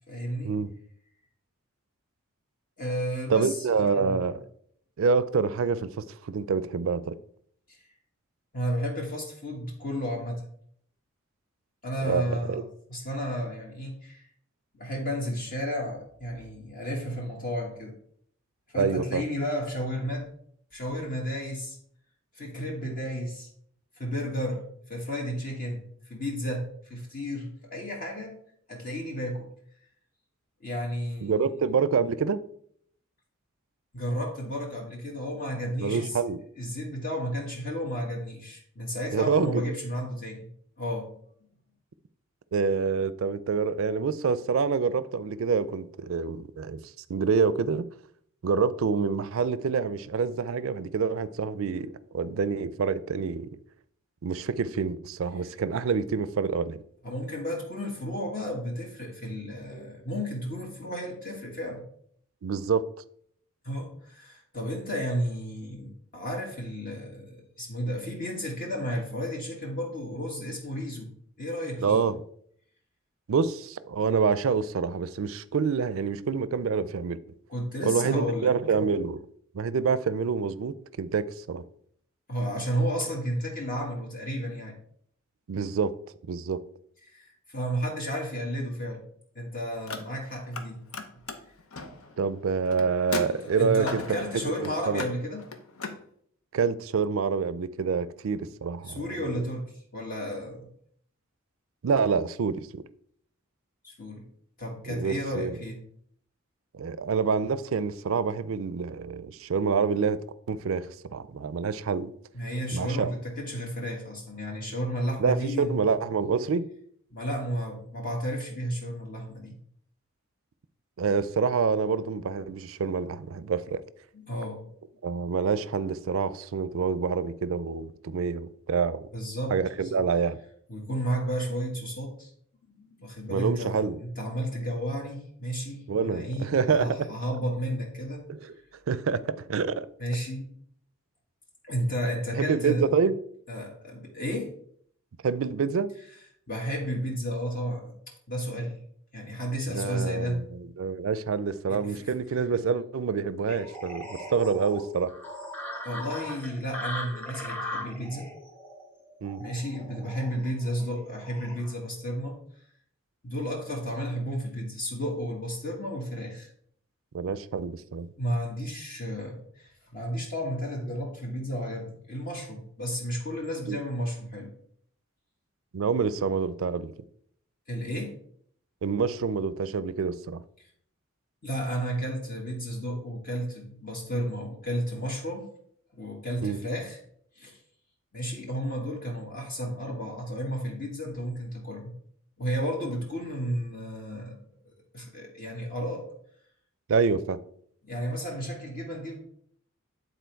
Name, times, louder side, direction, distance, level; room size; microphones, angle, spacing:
voice 1, 0.1-0.5 2.8-4.3 7.7-7.9 8.5-10.4 11.8-12.6 12.9-14.2 14.8-17.9 18.7-20.3 20.7-21.8 22.3-23.5 24.0-25.8 26.1-28.4 28.7-29.5 30.6-31.7 33.9-36.2 36.6-40.5 40.8-41.2 57.0-61.8 63.6-71.1 71.4-72.1 77.5-78.5 82.3-84.8 87.1-89.0 89.3-90.8 93.5-95.5 98.8-100.7 103.8-104.3 104.6-105.8 112.3-115.9 117.1-119.6 124.1-124.7 129.1-130.0 130.7-132.3 132.8-138.2 140.0-140.5 141.6-142.9 143.5-144.6 146.5-147.9 148.3-148.8 149.1-150.4 151.7-152.1 155.8-158.3 159.4-162.4 163.2-166.5 168.2-174.5 177.7-178.2 181.4-185.5 185.9-187.0 187.3-187.6 188.1-191.9 192.4-194.4 194.9-196.0 197.8-199.2, equal, 40° left, 1.3 m, -32 dB
voice 2, 3.3-4.4 5.0-7.2 12.0-12.6 18.8-19.2 31.2-32.4 35.8-36.4 39.1-39.6 42.5-46.8 47.1-47.9 48.4-53.5 54.2-56.8 62.4-62.9 71.8-72.2 73.3-77.2 77.8-79.2 79.5-81.6 85.5-86.0 86.3-86.6 92.2-94.2 94.6-95.0 96.5-99.4 101.8-102.8 104.9-105.6 106.7-112.1 112.7-113.1 115.2-116.7 121.0-123.8 125.0-129.1 129.5-130.4 133.3-134.0 135.9-137.1 138.3-138.4 138.9-139.9 142.3-143.2 145.2-145.9 149.7-155.1 159.2-159.4 167.1-168.1 173.6-173.8 175.7-176.9 178.8-180.4 186.4-186.6 196.9-197.4, right 5 dB, 75° right, 0.4 m, -27 dB
Car, 89.7-90.6 90.9-96.0, left 4 dB, 90° left, 0.9 m, -39 dB
sound 1, 153.5-161.7, left 1 dB, 10° left, 1.1 m, -39 dB
9.3 x 4.0 x 4.5 m
head